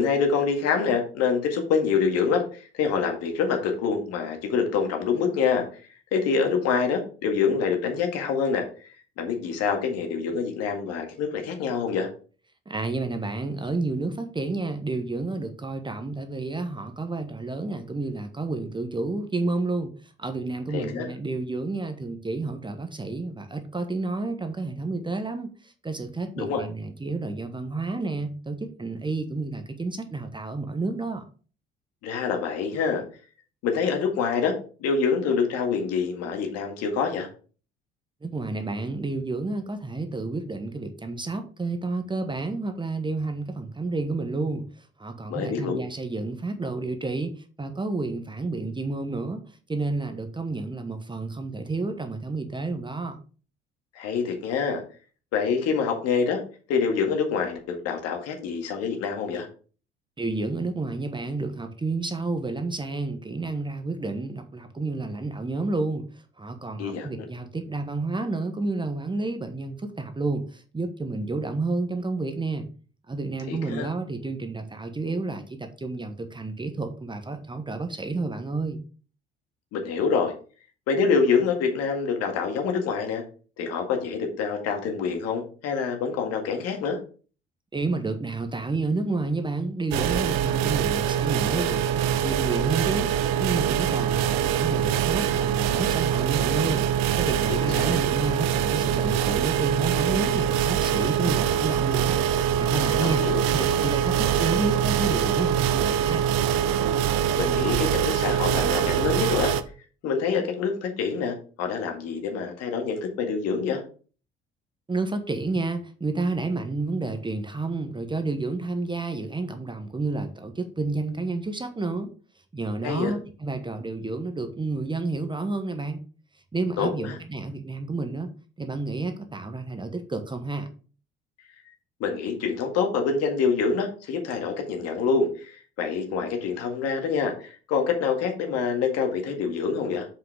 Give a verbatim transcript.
Hay đưa con đi khám nè, nên tiếp xúc với nhiều điều dưỡng lắm. Thế họ làm việc rất là cực luôn mà chưa có được tôn trọng đúng mức nha. Thế thì ở nước ngoài đó, điều dưỡng lại được đánh giá cao hơn nè. Bạn biết vì sao cái nghề điều dưỡng ở Việt Nam và các nước lại khác nhau không vậy? À, như vậy nè bạn, ở nhiều nước phát triển nha, điều dưỡng á được coi trọng tại vì á họ có vai trò lớn nè, cũng như là có quyền tự chủ chuyên môn luôn. Ở Việt Nam của Thiệt mình á, nè, điều dưỡng nha thường chỉ hỗ trợ bác sĩ và ít có tiếng nói trong cái hệ thống y tế lắm. Cái sự khác biệt đúng rồi. này nè, chủ yếu là do văn hóa nè, tổ chức ngành y cũng như là cái chính sách đào tạo ở mỗi nước đó. Ra là vậy ha. Mình thấy ở nước ngoài đó, điều dưỡng thường được trao quyền gì mà ở Việt Nam chưa có vậy? Nước ngoài này bạn, điều dưỡng á, có thể tự quyết định cái việc chăm sóc, kê toa cơ bản hoặc là điều hành cái phòng khám riêng của mình luôn. Họ còn có Mới thể biết tham gia luôn. xây dựng phát đồ điều trị và có quyền phản biện chuyên môn nữa, cho nên là được công nhận là một phần không thể thiếu trong hệ thống y tế luôn đó. Hay thiệt nha. Vậy khi mà học nghề đó, thì điều dưỡng ở nước ngoài được đào tạo khác gì so với Việt Nam không vậy? Điều dưỡng ở nước ngoài nha bạn được học chuyên sâu về lâm sàng, kỹ năng ra quyết định độc lập cũng như là lãnh đạo nhóm luôn. Họ còn Gì học cái việc vậy? giao tiếp đa văn hóa nữa cũng như là quản lý bệnh nhân phức tạp luôn, giúp cho mình chủ động hơn trong công việc nè. Ở Việt Nam của Thiệt mình ha. đó thì chương trình đào tạo chủ yếu là chỉ tập trung vào thực hành kỹ thuật và phó- hỗ trợ bác sĩ thôi bạn ơi. Mình hiểu rồi. Vậy nếu điều dưỡng ở Việt Nam được đào tạo giống ở nước ngoài nè, thì họ có dễ được trao, trao thêm quyền không? Hay là vẫn còn rào cản khác nữa? Nếu mà được đào tạo như ở nước ngoài nha bạn, điều dưỡng ở Việt Nam của mình á sẽ dễ được nhận thêm quyền hơn chứ, nhưng mà vẫn còn rào cản về luật pháp và đạo đức xã hội nha bạn ơi. Cái việc này nó sẽ làm nha, bắt đầu cái sự đồng thuận với tư vấn thống nhất nè, bác sĩ cũng như là lãnh đạo nè. Theo bạn á, thì đây là thách thức lớn nhất với điều dưỡng ở Việt Nam bạn? Mình nghĩ cái nhận thức xã hội là rào cản lớn nhất rồi á. Mình thấy ở các nước phát triển nè, họ đã làm gì để mà thay đổi nhận thức về điều dưỡng vậy? Nước phát triển nha, người ta đẩy mạnh vấn đề truyền thông, rồi cho điều dưỡng tham gia dự án cộng đồng cũng như là tổ chức vinh danh cá nhân xuất sắc nữa. Nhờ Hay vậy? đó thì cái vai trò điều dưỡng nó được người dân hiểu rõ hơn nè bạn. Nếu mà áp Tốt dụng mà. cách này ở Việt Nam của mình đó, thì bạn nghĩ á, có tạo ra thay đổi tích cực không ha? Mình nghĩ truyền thống tốt và vinh danh điều dưỡng đó sẽ giúp thay đổi cách nhìn nhận luôn. Vậy ngoài cái truyền thông ra đó nha, còn cách nào khác để mà nâng cao vị thế điều dưỡng không vậy?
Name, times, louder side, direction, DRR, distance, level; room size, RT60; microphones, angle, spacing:
voice 1, 0.0-5.7 6.1-8.9 9.2-12.1 20.7-21.1 26.4-26.6 32.0-33.0 33.6-34.6 34.8-37.3 45.3-45.8 54.0-54.8 55.3-56.4 56.7-59.5 66.8-67.2 73.5-73.9 79.7-80.3 80.9-83.2 83.6-87.0 97.5-98.0 103.0-103.4 107.4-109.5 110.0-113.8 122.8-123.1 126.8-127.2 132.0-140.1, left 5 dB, 55° left, 3 dB, 2.0 m, -26 dB
voice 2, 12.7-31.2 38.2-49.4 49.7-53.2 60.2-72.7 73.1-78.8 87.7-102.2 102.6-103.3 103.5-106.3 114.9-122.1 122.5-126.0 126.5-128.3 128.6-130.7, right 3 dB, 15° right, 8 dB, 1.1 m, -30 dB
sound 1, 89.9-109.6, right 9 dB, 60° right, 0.7 m, -24 dB
7.5 x 5.7 x 3.6 m, 0.38 s
figure-of-eight pair, 55°, 30 cm